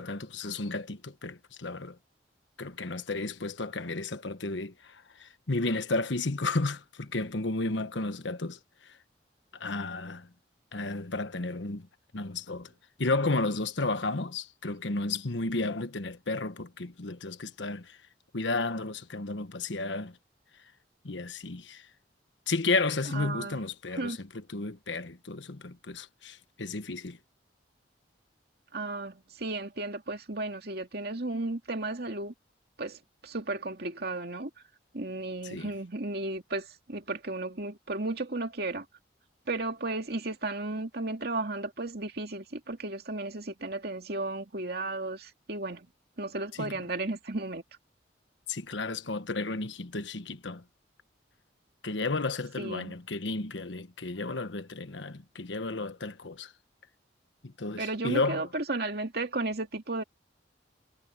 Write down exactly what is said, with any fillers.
tanto, pues es un gatito, pero pues la verdad creo que no estaría dispuesto a cambiar esa parte de mi bienestar físico, porque me pongo muy mal con los gatos, a- a- para tener un- una mascota. Y luego como los dos trabajamos, creo que no es muy viable tener perro porque pues, le tenemos que estar cuidándolo, sacándolo a pasear y así. Sí quiero, o sea, sí me gustan Ay. los perros, siempre tuve perro y todo eso, pero pues es difícil. Ah, sí, entiendo, pues bueno, si ya tienes un tema de salud, pues súper complicado, ¿no? Ni, Sí. ni pues, ni porque uno, mu- por mucho que uno quiera. Pero pues, y si están también trabajando, pues difícil, sí, porque ellos también necesitan atención, cuidados, y bueno, no se los Sí, podrían dar en este momento. sí, claro, es como tener un hijito chiquito. Que llévalo a hacerte el Sí, baño, que límpiale, que llévalo al veterinario, que llévalo a tal cosa. Y todo pero eso. yo Y me quedo luego, personalmente con ese tipo de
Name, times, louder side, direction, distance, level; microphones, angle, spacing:
voice 1, 0.0-2.0 2.6-9.0 9.5-10.3 10.7-11.9 12.1-12.7 13.0-18.0 18.3-20.2 21.0-21.9 22.5-27.2 35.4-35.7 46.6-46.7 48.5-50.6 51.8-56.5 57.4-58.4, left 3 dB, 90° left, 1.3 m, -33 dB
voice 2, 23.1-23.6 24.0-24.2 28.7-32.3 32.8-34.5 34.9-38.9 39.5-45.9 46.2-47.6 49.5-49.6 52.6-52.9 57.8-60.0, right 2 dB, 60° right, 2.5 m, -34 dB
head